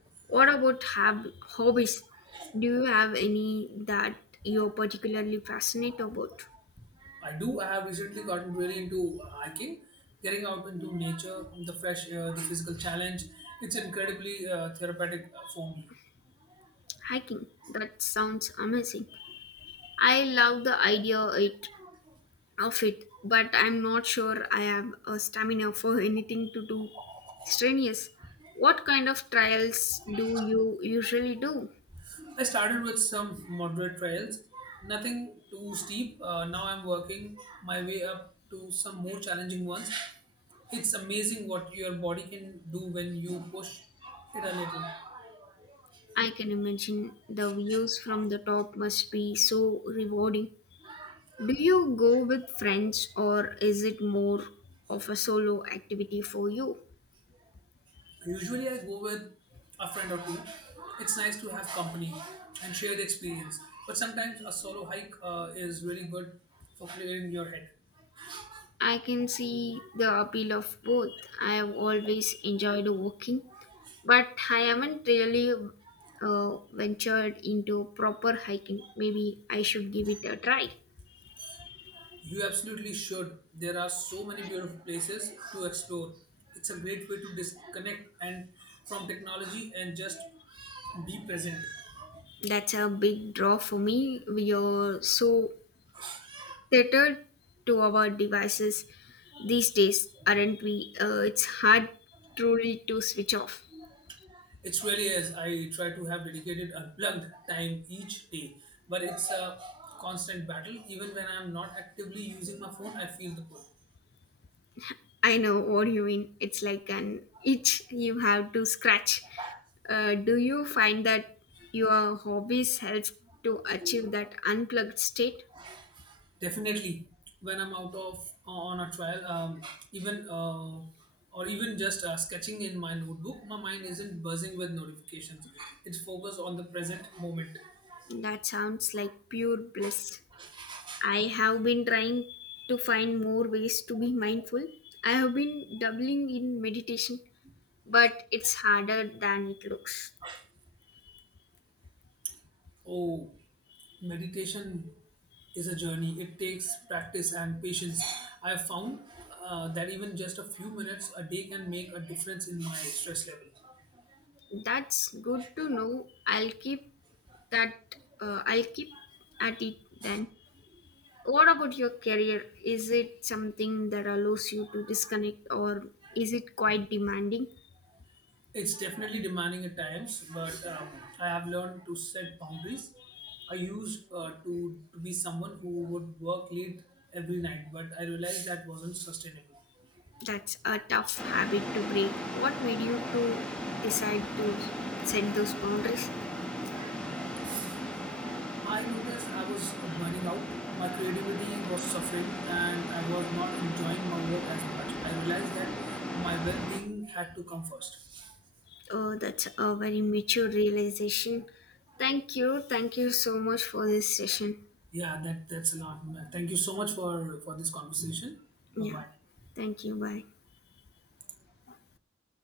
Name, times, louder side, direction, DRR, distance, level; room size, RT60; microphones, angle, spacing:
voice 1, 0.3-2.0 2.5-4.2 4.4-6.5 17.0-21.5 22.6-22.9 23.2-26.9 27.5-28.1 28.6-31.7 46.2-50.5 51.4-54.5 54.9-56.8 68.8-73.4 74.0-75.7 76.2-80.7 81.4-82.3 92.4-95.5 96.7-97.2 97.7-98.8 99.3-101.9 102.4-103.6 114.8-115.0 115.2-119.4 119.9-121.2 121.7-123.0 123.4-125.3 135.6-135.7 138.1-140.2 141.0-147.2 147.9-150.1 164.5-166.8 167.5-167.7 168.2-168.9 169.4-169.7 170.0-170.3 171.2-175.9 176.2-177.5 183.2-183.5 190.2-193.4 193.8-194.7 195.1-196.1 208.9-211.4 212.0-214.6 218.8-219.0 219.6-220.2, left 4 dB, 55° left, 15 dB, 0.6 m, -28 dB
voice 2, 2.3-2.7 4.5-4.6 5.8-6.1 6.5-6.6 6.9-9.9 10.2-15.9 16.5-16.7 17.6-17.8 19.8-19.9 20.9-21.0 21.7-22.2 26.9-27.6 28.4-28.6 29.9-30.5 32.0-38.2 38.5-40.2 40.5-46.2 47.0-47.1 47.4-47.8 48.1-48.2 50.8-51.5 52.7-52.8 58.2-59.3 59.8-66.3 66.8-67.6 68.2-68.7 69.4-70.0 70.9-71.0 73.5-74.0 76.0-76.2 78.8-78.9 80.1-80.2 81.4-81.7 81.9-92.2 95.9-96.6 99.3-99.5 102.3-102.4 103.9-113.7 117.3-117.5 119.4-119.6 123.8-124.3 125.6-127.0 127.4-128.2 128.4-130.8 131.3-138.3 138.9-139.1 139.8-139.9 140.3-141.0 144.3-144.4 150.2-150.4 152.2-152.4 152.8-153.3 154.0-155.0 155.5-164.2 165.3-165.8 167.3-167.4 168.2-168.4 169.3-169.5 170.0-170.2 171.1-171.3 174.7-175.1 176.0-176.2 178.5-183.1 183.5-190.3 190.7-190.8 196.7-197.8 198.1-208.4 211.3-211.4 211.9-212.1 214.9-218.3 218.7-219.1, right 2 dB, 25° right, 5 dB, 1.9 m, -36 dB
sound 1, 191.2-206.8, equal, 5° left, 4.0 m, -37 dB
20.0 x 12.5 x 2.8 m, 0.36 s
head